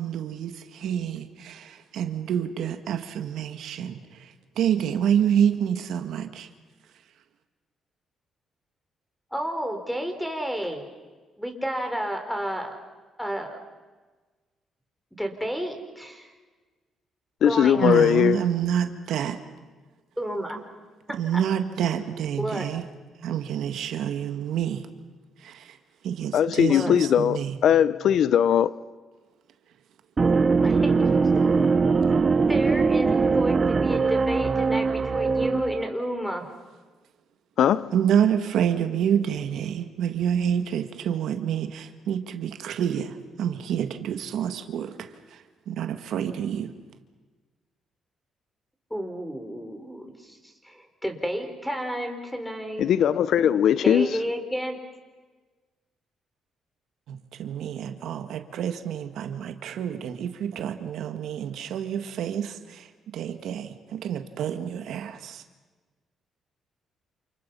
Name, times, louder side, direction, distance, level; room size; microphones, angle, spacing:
voice 1, 0.0-6.5 17.8-19.4 21.1-22.8 23.2-24.9 25.4-25.8 26.0-27.6 37.9-46.7 57.1-65.4, right 9 dB, 75° right, 1.8 m, -28 dB
voice 2, 9.3-10.8 11.4-12.8 13.2-13.6 15.2-16.3 17.4-18.0 20.2-20.6 21.1-21.4 22.4-22.7 26.7-26.9 30.6-31.3 31.8-36.5 48.9-50.4 50.6-52.8 53.8-54.8, equal, ahead, 4.4 m, -31 dB
voice 3, 17.4-18.4 26.3-28.7 37.6-37.9 52.8-54.1, left 9 dB, 70° left, 0.7 m, -20 dB
sound 1, 30.2-35.9, right 4 dB, 35° right, 0.8 m, -21 dB
29.0 x 28.0 x 5.7 m
cardioid pair, 90°, 0 cm